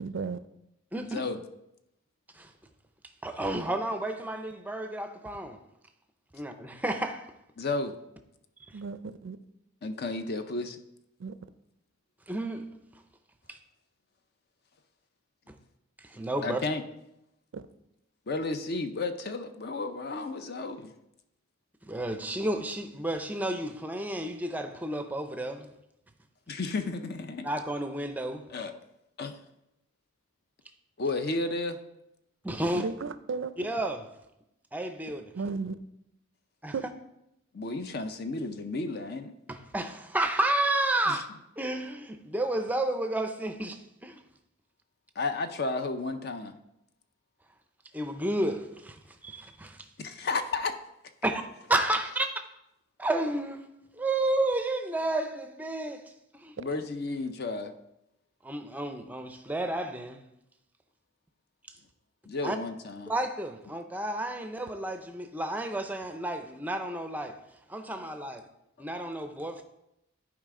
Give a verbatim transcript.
Bro. No. Um, hold on, wait till my nigga Bird get off the phone. No. Zoe. And can't eat that pussy. Mm-hmm. No, bro. I can't. Bro, let's see. Bro, tell her, bro, what's wrong with Zoe? Bro, she don't, she, bro, she know you playing. You just gotta pull up over there. Knock on the window. Uh, what, here there? Yeah. A building. Boy, you trying to send me to Jamila, ain't it? That was Zoe we gonna send. I, I tried her one time. It was good. Ooh, you nasty bitch. Mercy, you ain't tried. I'm, I'm, I'm glad I did. Just I one time. Like them. Oh God, I ain't never liked Jamila. Like I ain't gonna say like not on no like. I'm talking about like not on no boy.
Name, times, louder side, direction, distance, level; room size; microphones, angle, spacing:
voice 1, 0.0-0.4 8.7-9.4 11.2-11.3 17.5-17.6 32.7-33.5 35.3-35.8 36.7-36.8, right 4 dB, 65° right, 0.4 m, -34 dB
voice 2, 1.0-1.4 7.6-8.0 9.8-10.8 16.4-16.8 18.3-20.9 26.5-27.5 28.5-28.7 29.2-29.4 31.0-31.8 37.5-39.3 41.1-41.2 45.2-46.6 50.0-50.7 56.6-57.7 62.3-63.1, left 3 dB, 50° left, 0.6 m, -32 dB
voice 3, 3.2-5.6 6.3-7.2 12.3-12.6 15.5-15.6 16.1-16.6 21.9-25.7 27.4-28.4 32.4-32.9 33.6-34.1 34.7-35.2 36.6-36.7 39.5-41.3 41.6-44.2 47.9-49.0 49.2-49.8 51.2-51.4 51.7-52.3 53.0-53.6 54.0-56.0 56.4-56.5 58.4-60.2 62.4-62.6 63.1-67.3 67.7-68.4 68.8-69.6, right 1 dB, 10° right, 0.5 m, -31 dB
11.0 x 4.8 x 3.7 m
head